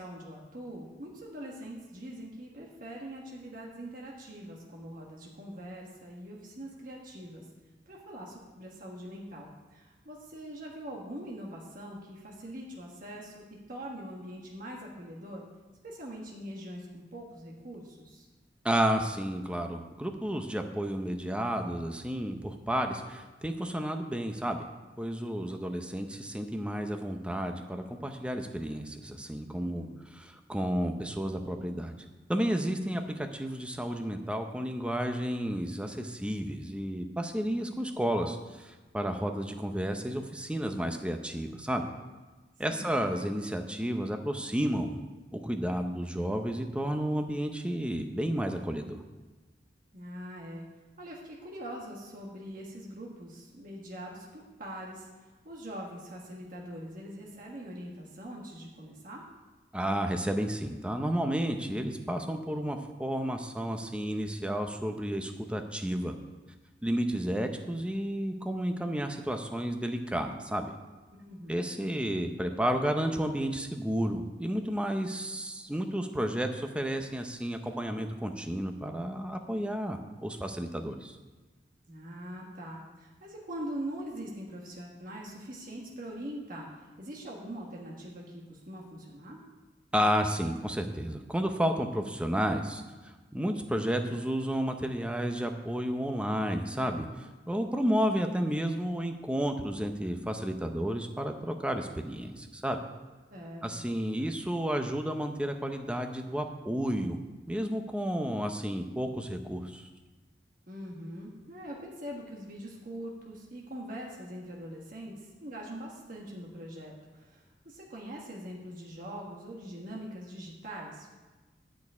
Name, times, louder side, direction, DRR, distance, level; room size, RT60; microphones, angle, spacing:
voice 1, 0.0-7.4 7.9-15.4 15.8-18.3 29.7-30.0 42.7-43.0 49.9-50.7 51.0-55.1 55.4-59.2 71.1-71.6 81.9-89.4 103.3-103.9 110.7-121.1, right 1 dB, 50° right, -2 dB, 1.6 m, -43 dB
voice 2, 18.6-24.7 25.0-29.8 30.2-32.0 32.3-41.8 42.6-45.0 45.3-49.0 59.7-66.1 66.8-70.7 71.5-81.2 89.9-92.8 93.3-97.1 97.5-102.8 103.6-107.2 107.5-109.9, equal, 5° right, 5 dB, 0.7 m, -31 dB
9.5 x 6.3 x 8.5 m, 1.2 s
head